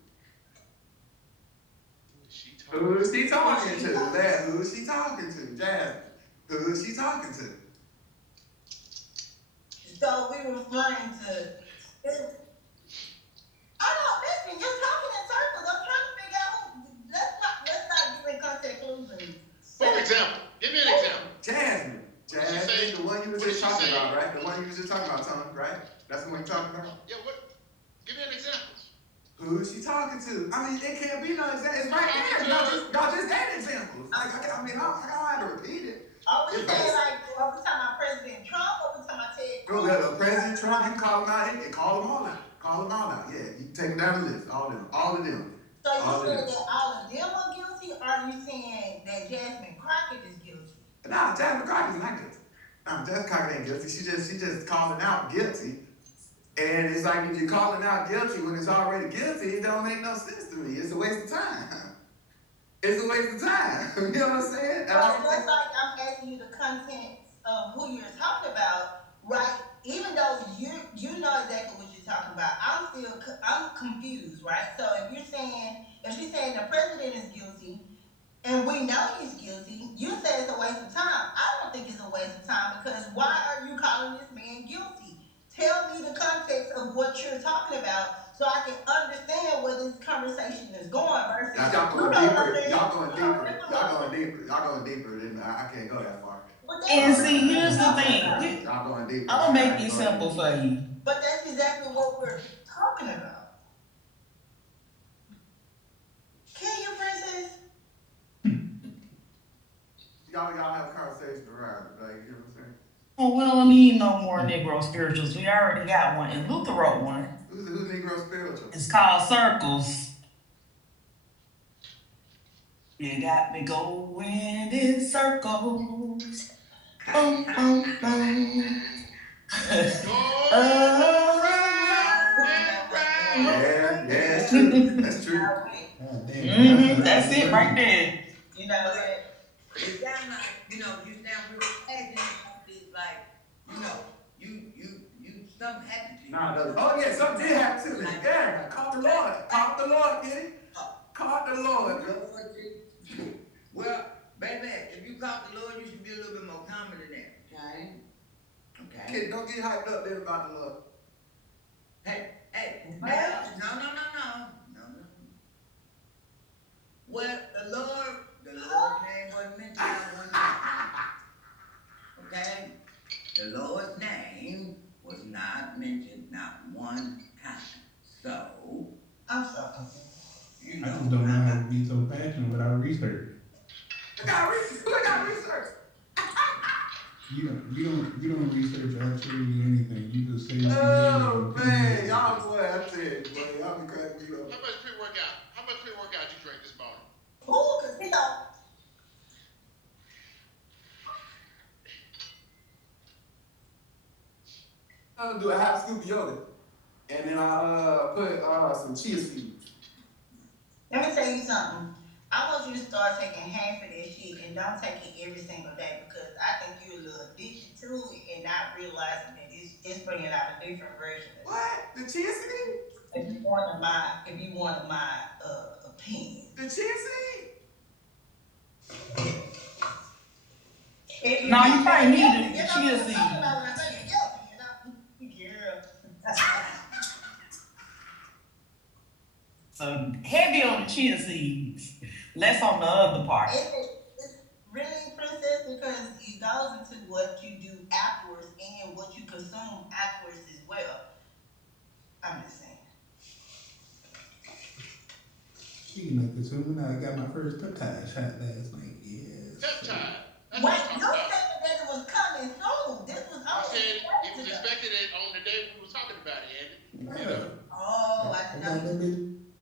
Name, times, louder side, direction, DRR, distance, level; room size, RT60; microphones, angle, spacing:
voice 1, 2.1-2.8 8.7-9.0 9.7-10.0 11.6-11.9 12.9-13.1 17.7-18.0 19.2-19.3 19.8-21.2 22.4-23.0 23.4-24.5 24.9-25.1 27.1-27.3 28.1-28.9 30.2-30.4 31.2-31.4 31.9-32.8 33.3-33.5 36.5-36.7 38.6-38.7 117.5-117.6 121.8-121.9 126.2-126.8 127.0-129.1 130.0-133.7 139.7-139.9 141.3-141.5 173.1-173.4 175.1-175.2 177.6-177.8 183.7-184.3 186.9-187.4 187.7-188.0 188.6-188.8 189.2-189.5 190.6-190.7 191.0-191.2 192.8-192.9 193.2-193.3 194.5-197.0 199.3-199.5 200.1-200.4 200.8-201.6 201.8-202.3 204.5-204.6 209.1-209.2 214.3-214.5 217.5-217.7 231.2-232.3 259.6-261.3 263.5-266.7 267.1-267.5, right 4 dB, 55° right, 4 dB, 0.6 m, -32 dB
voice 2, 2.7-6.0 6.5-7.5 21.4-22.0 22.3-25.8 26.1-26.9 29.4-35.9 36.5-36.9 39.7-45.4 46.0-46.4 51.0-52.3 52.6-55.8 56.6-61.9 62.8-65.4 91.5-96.4 96.9-100.4 110.3-112.7 117.5-118.8 133.4-134.7 135.0-135.4 146.3-150.5 151.1-152.1 159.1-160.7 169.8-171.1 171.4-171.5 171.9-172.3 184.3-185.6 186.2-186.9 189.3-189.4 190.6-194.5 205.2-206.4 207.1-209.5 221.4-222.7 226.6-227.4 236.3-237.4 237.8-238.3, equal, 65° left, -2 dB, 1.0 m, -28 dB
voice 3, 3.4-4.4 10.0-11.5 11.8-12.2 13.8-19.3 19.8-19.9 20.8-21.1 34.1-34.5 36.3-39.9 40.3-40.9 45.8-50.6 64.9-67.1 67.4-68.9 69.2-69.5 69.8-75.7 76.0-77.8 78.4-85.1 85.5-91.7 91.9-92.8 93.1-94.1 96.7-97.9 98.2-98.5 101.0-102.4 102.7-103.4 106.5-107.5 126.8-126.9 135.3-135.8 138.5-139.2 139.8-139.9 140.4-140.5 141.6-141.7 142.2-142.3 143.7-143.9 162.8-163.5 168.5-169.0 179.3-180.4 193.3-193.4 197.5-198.3 201.0-201.1 210.9-211.9 212.3-217.5 217.8-221.3 223.1-225.7 226.0-226.4 228.8-229.9 231.1-234.7 235.2-235.8 236.2-236.3 243.5-243.8 244.2-244.3 244.7-251.0 252.2-252.7 253.2-253.7 254.1-254.9 255.5-256.0 260.6-263.8 264.0-264.6 267.7-268.9, equal, 45° left, -2 dB, 1.1 m, -30 dB
voice 4, 96.9-98.5 99.3-100.9 113.2-117.3 118.7-120.1 123.0-126.4 127.1-128.8 129.2-130.0 130.5-132.7 133.3-134.0 134.5-135.1 136.4-138.1 231.5-232.4 232.8-233.4 239.8-243.5, equal, ahead, -2 dB, 0.4 m, -23 dB
voice 5, 127.0-128.9 129.6-130.5 132.0-133.5 134.1-134.6 137.0-137.2 138.8-139.1 139.8-141.6 141.9-143.2 143.7-144.0 144.4-146.3 146.7-146.8 147.1-147.5 148.0-148.2 149.0-149.2 149.5-149.6 150.7-150.9 151.8-152.7 153.0-153.4 153.7-158.0 158.7-159.3 162.0-165.2 167.1-170.6 172.2-172.7 173.4-174.7 175.0-177.8 178.0-178.9 180.6-181.6 185.0-185.4, equal, 90° left, -1 dB, 1.1 m, -37 dB
voice 6, 136.0-137.6 180.8-183.2 187.3-192.4 255.9-259.6 267.0-267.5 268.5-269.1, equal, 25° left, -1 dB, 0.8 m, -29 dB
4.8 x 2.3 x 3.0 m, 0.69 s
head